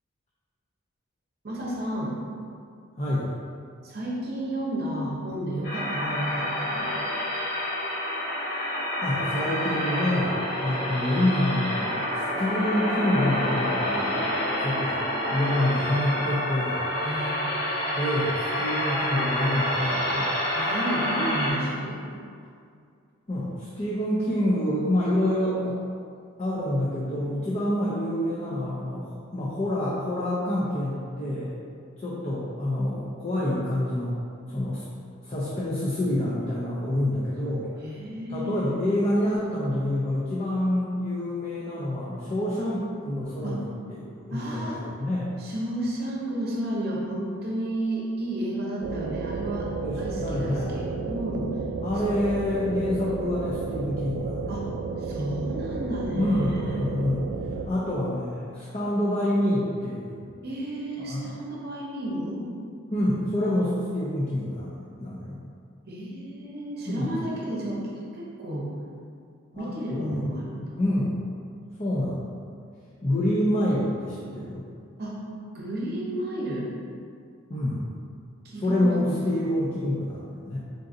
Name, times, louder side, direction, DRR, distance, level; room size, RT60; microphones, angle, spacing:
voice 1, 1.4-2.2 3.8-6.9 17.0-17.5 20.5-22.0 37.8-38.7 43.4-43.6 44.3-44.8 45.4-49.7 50.0-51.5 54.5-54.7 55.0-56.8 60.4-62.4 65.9-68.7 69.6-70.8 75.0-75.2 75.5-76.7 78.4-79.4, right 1 dB, 50° right, -4 dB, 0.8 m, -32 dB
voice 2, 3.0-3.3 9.0-15.0 15.3-17.1 17.9-20.3 23.3-25.8 26.4-31.6 32.0-34.2 34.5-34.8 35.2-37.7 38.3-45.3 49.8-50.7 51.8-54.6 56.2-57.3 57.7-60.2 61.0-61.3 62.9-65.4 66.9-67.1 69.5-70.3 70.8-71.2 71.8-72.3 73.0-74.7 77.5-77.9 78.6-80.6, left 1 dB, 30° left, -7 dB, 0.5 m, -27 dB
sound 1, 5.6-21.5, left 1 dB, 45° left, 1.1 m, -28 dB
sound 2, 48.8-57.7, right 4 dB, 90° right, 0.3 m, -32 dB
3.8 x 3.8 x 2.6 m, 2.3 s
head